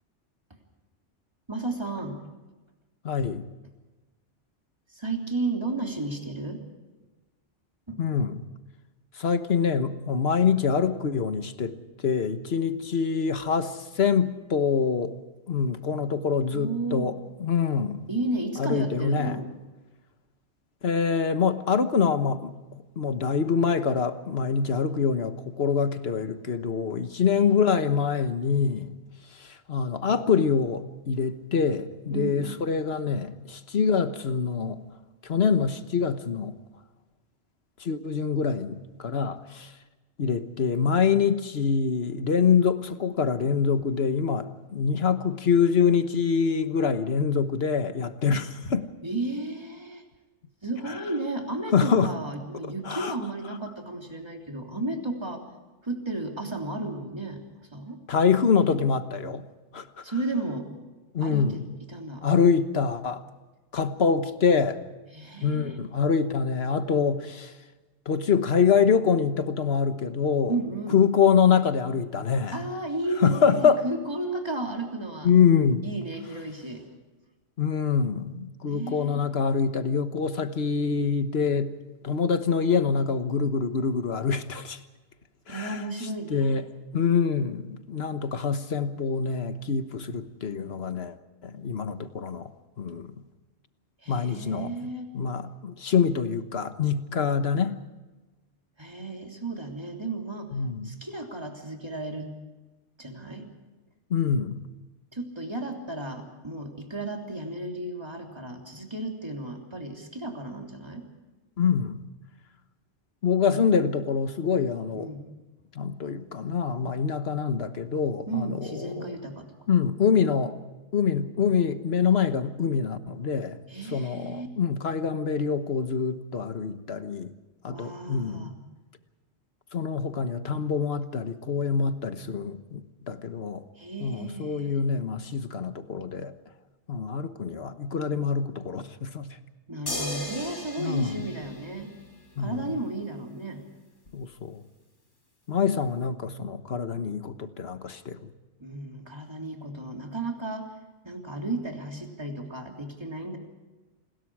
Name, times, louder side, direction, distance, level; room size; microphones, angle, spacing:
voice 1, 1.5-2.2 4.9-6.6 7.9-8.0 16.5-17.1 18.1-19.4 32.1-32.5 49.0-50.0 50.6-55.4 55.8-57.4 57.7-58.0 60.0-60.7 61.2-61.6 61.9-62.3 65.1-65.8 70.4-71.0 72.5-75.3 75.8-76.9 78.7-79.2 85.5-86.6 94.0-95.1 98.8-100.5 100.8-102.3 103.0-103.5 105.1-111.0 114.9-115.3 118.3-119.5 123.7-124.5 127.7-128.6 133.8-134.8 139.7-141.9 142.4-143.6 148.6-150.7 151.0-153.4, right 2 dB, 20° right, 3.4 m, -33 dB
voice 2, 3.0-3.5 8.0-8.4 9.1-11.8 12.0-15.2 15.5-17.1 17.4-18.1 18.6-19.4 20.8-29.0 29.3-34.8 35.2-36.6 37.8-39.7 40.2-48.9 50.9-51.0 51.7-52.1 52.8-53.2 58.1-59.5 59.7-60.0 61.1-61.6 62.2-63.2 63.7-64.8 65.4-67.5 68.0-70.5 70.9-72.6 73.2-73.8 75.2-75.8 77.6-81.7 82.0-84.8 85.5-85.8 86.3-86.7 86.9-91.1 91.4-92.5 92.8-93.1 94.1-94.7 95.1-97.8 100.5-100.9 104.1-104.6 111.6-112.0 113.2-115.1 115.7-119.2 119.7-120.5 120.9-123.6 123.9-127.3 127.6-128.5 129.7-133.6 134.0-136.3 136.9-139.4 140.8-141.1 142.4-142.6 144.1-144.6 145.5-148.3, left 6 dB, 60° left, 1.5 m, -25 dB
sound 1, 139.9-142.3 144.1-144.2, left 1 dB, 85° left, 4.9 m, -36 dB
29.0 x 21.0 x 4.9 m
omnidirectional pair, 1.2 m